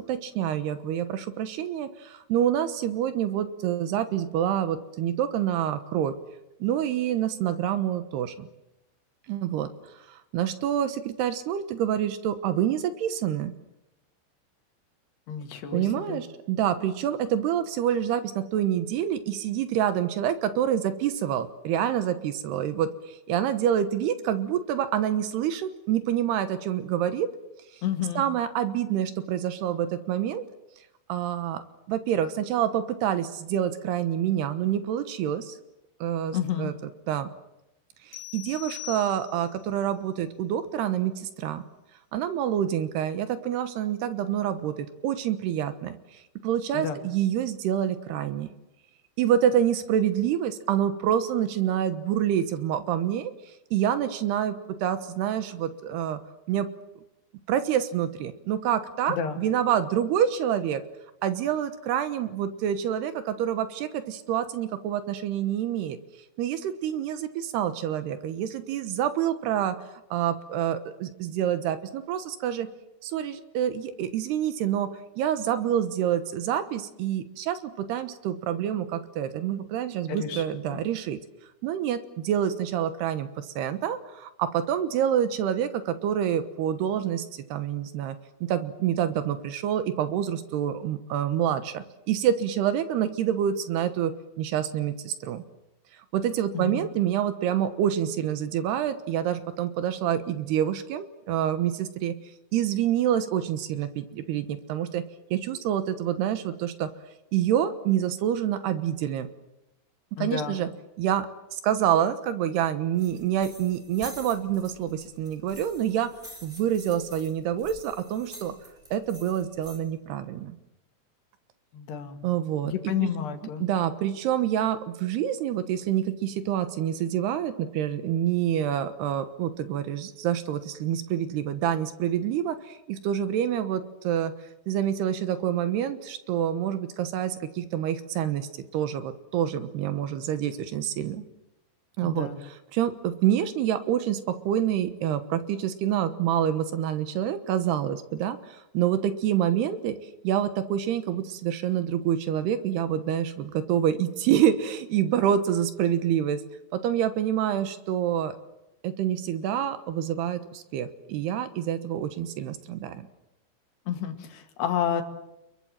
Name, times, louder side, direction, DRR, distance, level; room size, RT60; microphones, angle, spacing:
voice 1, 0.1-6.1 6.6-8.5 9.3-9.7 10.1-13.5 15.7-27.3 28.2-30.4 31.1-31.6 31.9-35.6 36.0-36.7 37.1-37.3 38.1-41.6 42.1-46.0 46.4-48.5 49.2-53.3 53.7-56.2 56.5-56.7 57.5-60.8 61.2-66.0 66.4-69.8 70.1-72.7 73.0-81.2 81.6-95.4 96.1-102.1 102.5-105.0 105.3-106.9 107.3-109.3 110.1-110.7 111.0-116.1 116.4-118.5 118.9-120.6 122.2-122.7 123.0-123.1 123.6-134.3 134.7-138.5 138.7-141.2 142.0-142.3 142.7-150.0 150.2-156.4 156.7-158.4 158.8-163.1, right 10 dB, 70° right, 11 dB, 2.9 m, -27 dB
voice 2, 15.3-16.2 27.8-28.2 36.3-36.7 46.7-47.0 59.1-59.4 80.1-80.8 96.5-96.8 110.2-110.6 121.7-122.2 122.6-123.6 142.0-142.4 163.9-165.0, left 9 dB, 65° left, 6 dB, 3.9 m, -30 dB
sound 1, 38.1-39.6, left 18 dB, 85° left, 1.7 m, -41 dB
sound 2, 113.0-119.8, right 1 dB, 10° right, 3.6 m, -47 dB
28.5 x 22.5 x 7.5 m, 0.92 s
omnidirectional pair, 5.5 m